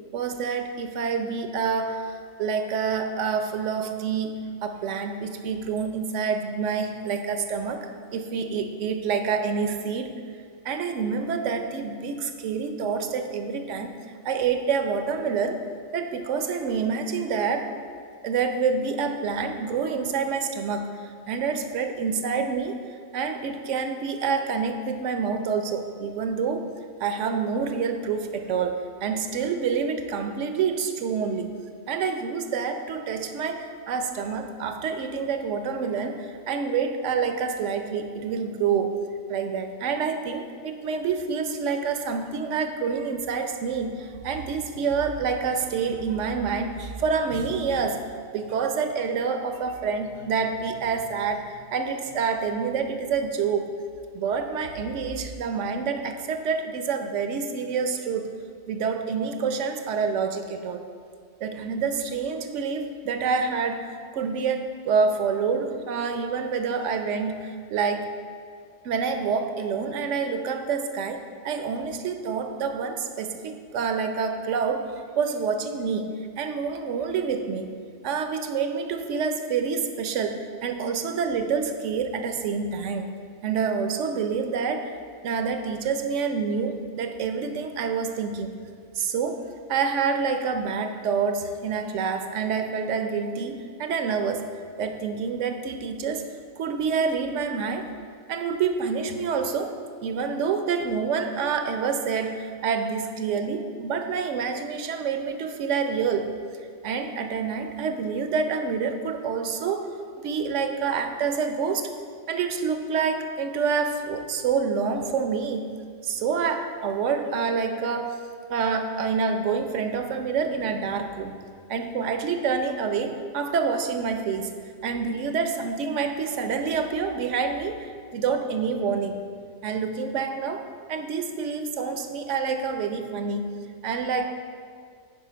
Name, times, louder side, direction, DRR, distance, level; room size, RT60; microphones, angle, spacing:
voice 1, 0.1-10.1 10.6-13.9 14.2-15.6 15.9-17.9 18.2-22.8 23.1-26.7 27.0-31.5 31.9-39.0 39.3-48.0 48.3-53.7 54.1-58.4 58.7-60.8 61.4-68.1 68.8-77.7 78.0-83.1 83.4-84.9 85.2-88.6 89.0-94.5 94.8-96.3 96.6-97.9 98.3-99.7 100.0-106.3 106.8-109.9 110.2-111.9 112.3-115.8 116.0-118.2 118.5-121.4 121.7-124.5 124.8-129.2 129.6-130.6 130.9-133.5 133.8-134.2, right 5 dB, 65° right, 7 dB, 1.0 m, -27 dB
10.5 x 5.0 x 5.1 m, 2.1 s
omnidirectional pair, 1.4 m